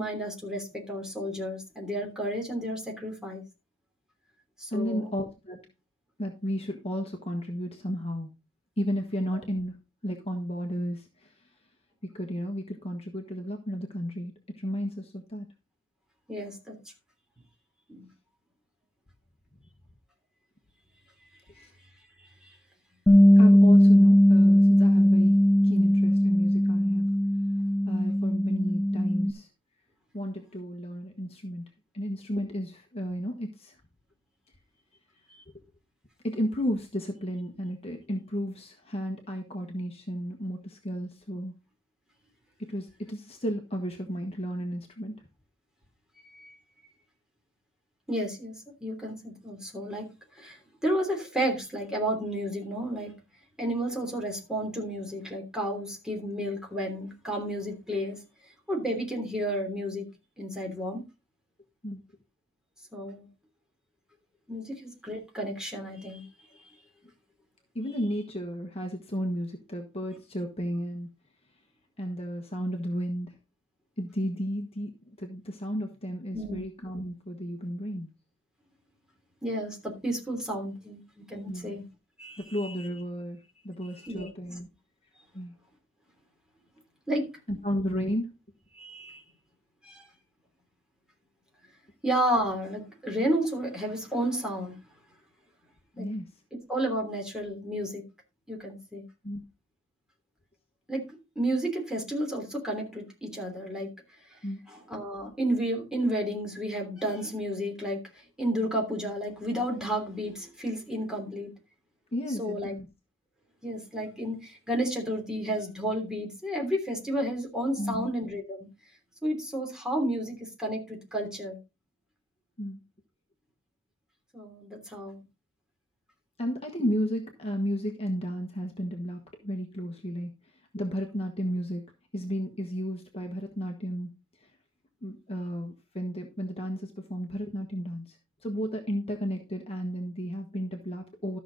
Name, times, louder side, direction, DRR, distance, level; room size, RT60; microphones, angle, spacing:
voice 1, 0.0-3.4 4.6-5.1 16.3-16.7 17.9-18.1 21.6-21.7 22.2-22.5 35.3-35.4 46.2-46.6 46.8-46.9 48.1-50.1 50.4-50.6 50.8-53.1 53.6-58.2 58.7-60.1 60.4-61.0 62.9-63.3 64.5-66.3 66.6-66.7 76.3-76.6 79.4-81.8 82.2-82.8 84.0-84.3 87.1-87.2 88.7-89.2 89.8-90.1 92.0-94.8 96.0-96.1 96.7-98.0 98.5-99.0 100.9-101.0 101.3-103.9 104.7-108.0 108.4-111.5 112.4-112.7 113.6-118.7 119.2-121.6 124.3-125.2, right 1 dB, 5° right, 0 dB, 3.1 m, -32 dB
voice 2, 4.7-5.6 6.2-8.3 8.8-9.7 10.0-11.3 12.0-15.5 21.5-21.7 23.4-27.1 27.9-29.5 30.1-31.6 31.9-33.7 36.2-41.6 42.6-45.2 61.8-62.1 67.7-71.1 72.0-73.3 74.0-78.1 81.5-81.8 82.4-84.7 85.3-85.5 87.5-88.3 96.0-96.3 99.2-99.4 104.4-104.6 112.1-112.9 117.8-118.1 122.6-122.8 126.4-130.3 130.7-131.8 132.1-134.1 135.0-138.2 138.4-141.4, equal, 30° left, 3 dB, 1.4 m, -33 dB
Bass guitar, 23.1-29.3, equal, 15° left, 1.1 m, -19 dB
13.0 x 6.3 x 3.9 m, 0.27 s
head